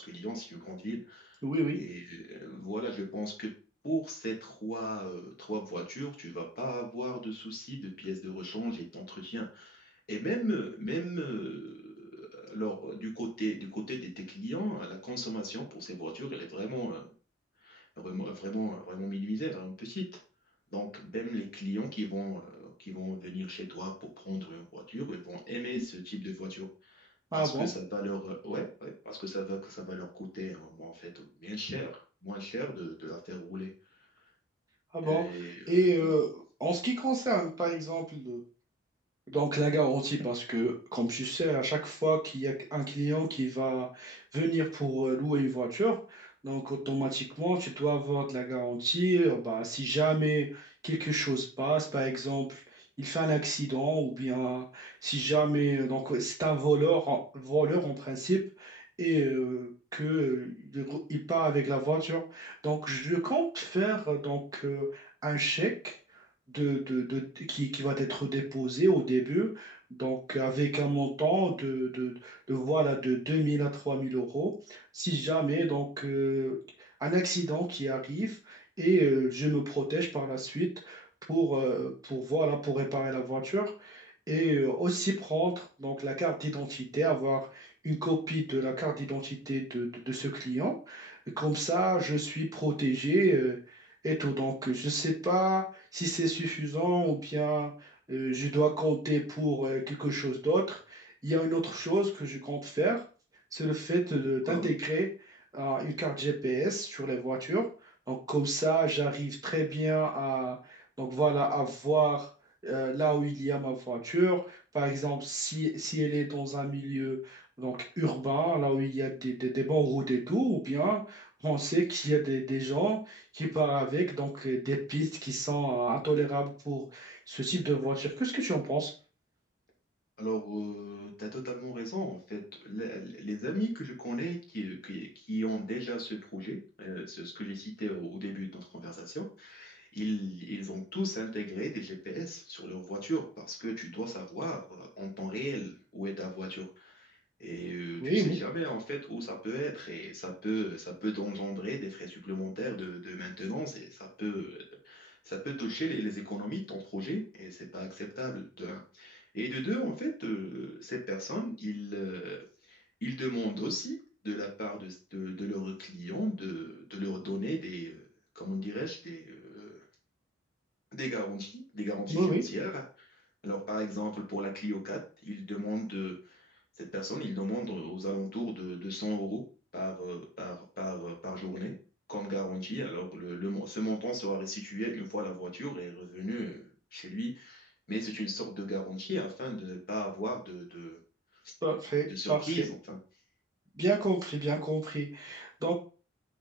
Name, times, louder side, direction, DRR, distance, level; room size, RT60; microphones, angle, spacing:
voice 1, 0.0-1.4 1.7-3.5 3.8-17.1 17.6-20.2 20.7-33.7 35.0-35.5 36.0-36.1 104.5-104.7 130.2-164.0 164.2-168.1 168.3-169.8 170.9-173.1 173.4-176.5 176.8-179.4 179.7-181.8 182.1-191.0 191.4-191.5 192.1-193.0, equal, 50° left, 0 dB, 2.5 m, -37 dB
voice 2, 1.4-1.8 27.3-27.7 34.9-38.4 39.3-66.0 66.5-103.0 103.5-112.3 112.6-128.9 148.0-148.4 172.1-172.4 191.6-192.6 193.8-195.7, right 2 dB, 20° right, -2 dB, 1.9 m, -30 dB
7.0 x 4.7 x 4.1 m, 0.34 s
head